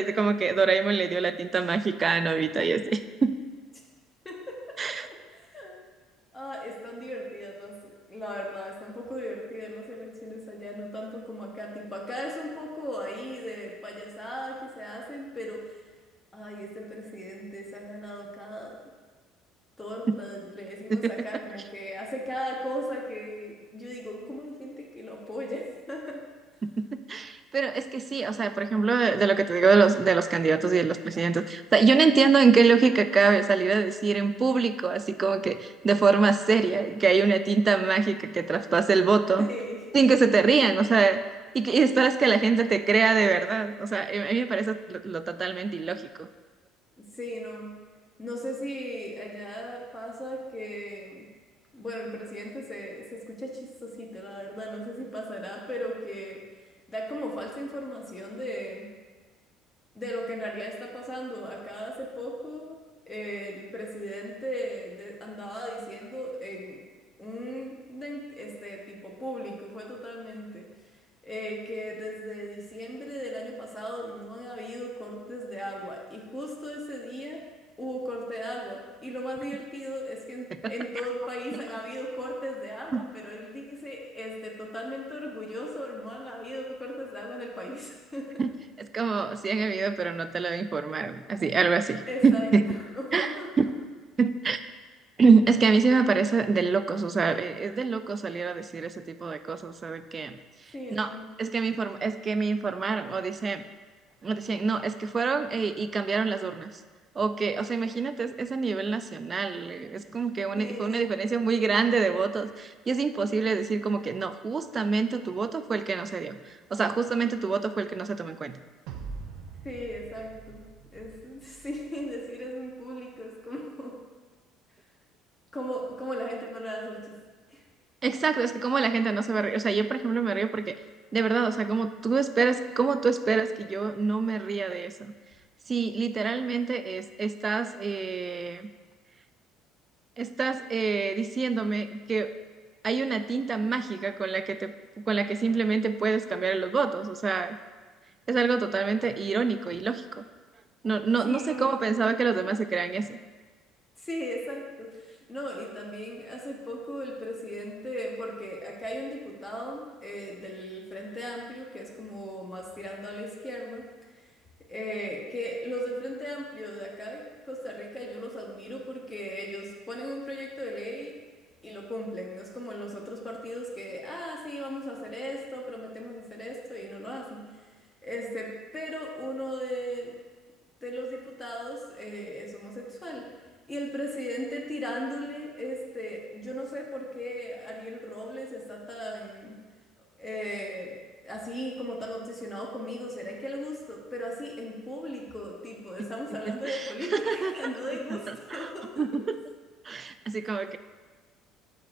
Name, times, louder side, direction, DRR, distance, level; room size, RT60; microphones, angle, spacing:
voice 1, 0.0-3.4 4.8-5.1 20.9-21.1 26.6-39.5 39.9-41.2 41.5-46.3 80.6-80.7 82.9-83.0 88.4-88.5 88.9-92.8 93.1-93.7 94.2-94.6 95.2-100.4 100.9-101.1 101.4-103.6 104.2-106.7 107.2-116.4 116.7-118.6 128.0-130.7 131.1-135.1 135.7-138.7 140.2-142.3 142.8-144.7 145.1-147.6 148.3-150.2 150.8-153.2 196.5-196.8 197.1-197.5 198.5-198.6 199.0-199.2 199.9-200.8, right 5 dB, 25° right, 10 dB, 0.3 m, -25 dB
voice 2, 4.2-5.0 5.3-5.8 6.3-15.7 16.3-18.8 19.8-26.2 39.4-39.9 40.6-40.7 47.1-47.7 48.2-51.2 51.7-56.4 56.9-58.9 59.9-62.8 63.1-66.8 67.2-71.0 71.2-77.4 77.8-88.4 92.1-93.7 100.7-101.3 110.6-111.0 119.6-120.6 120.9-123.9 125.5-127.1 127.5-127.6 151.2-152.0 154.0-163.8 164.2-164.3 164.7-171.1 171.6-177.4 178.0-180.1 180.8-183.3 183.7-189.6 190.2-191.0 191.2-199.2, equal, 15° left, -1 dB, 1.0 m, -37 dB
sound 1, 118.9-122.2, right 5 dB, 70° right, 0.8 m, -43 dB
13.0 x 5.1 x 2.5 m, 1.4 s
cardioid pair, 145°, 0 cm